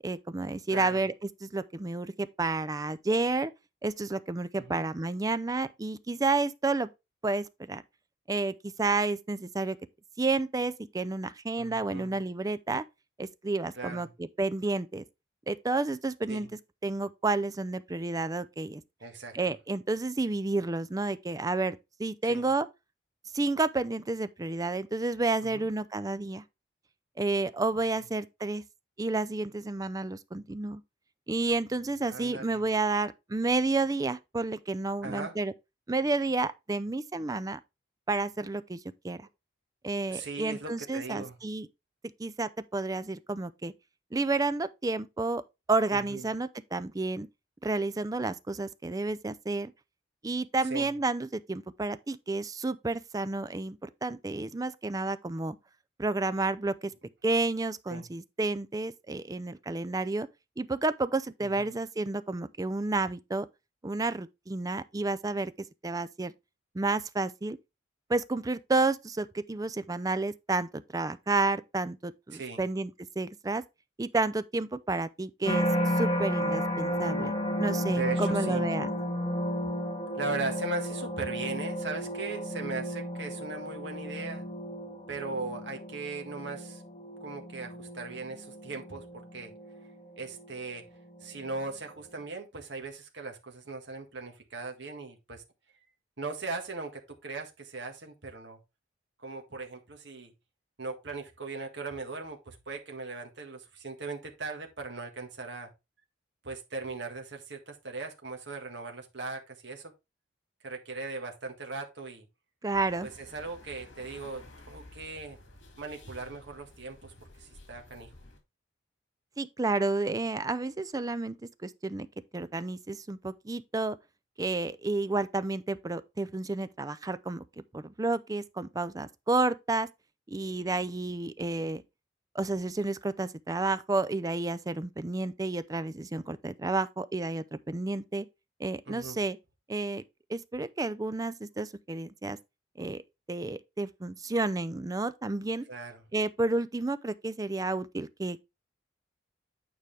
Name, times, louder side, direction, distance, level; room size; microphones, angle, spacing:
voice 1, 0.0-3.5 3.8-6.9 7.2-7.8 8.3-9.8 10.2-12.8 13.2-14.1 14.4-15.0 15.5-16.5 16.8-18.8 19.3-22.7 23.3-26.4 27.2-28.6 29.0-30.8 31.3-35.5 35.9-37.6 38.1-39.3 39.8-41.7 42.2-43.7 44.1-45.4 45.7-47.3 47.6-49.7 50.2-55.6 56.0-56.9 57.2-60.3 60.6-63.5 63.8-65.5 65.8-66.3 66.7-67.6 68.1-72.9 73.2-73.6 74.0-75.7 76.0-77.3 77.6-78.9 112.6-113.1 119.4-121.4 121.6-122.1 122.3-124.0 124.4-127.4 127.7-129.9 130.3-131.8 132.3-138.3 138.6-139.4 139.7-140.0 140.3-142.4 142.8-143.0 143.3-145.7 146.1-148.4, right 3 dB, 20° right, 0.4 m, -30 dB
voice 2, 0.7-1.0 4.6-4.9 11.6-12.2 13.8-14.1 16.3-16.5 19.0-19.4 22.3-22.5 25.4-25.7 32.1-32.6 35.0-35.3 40.1-41.4 45.9-46.2 50.7-50.9 57.9-58.1 61.4-61.7 72.3-72.6 77.9-78.6 80.2-84.4 85.1-86.8 87.2-89.5 90.2-90.8 91.2-95.4 96.2-98.6 99.2-100.3 100.8-105.7 106.4-109.9 110.6-112.2 113.0-115.4 115.8-118.1 138.9-139.2 145.7-146.0, right 3 dB, 60° right, 1.7 m, -39 dB
sound 1, 75.4-90.6 91.2-91.6, equal, 25° left, 1.3 m, -33 dB
sound 2, 112.7-118.4, left 2 dB, 70° left, 2.3 m, -53 dB
9.2 x 4.9 x 3.3 m
head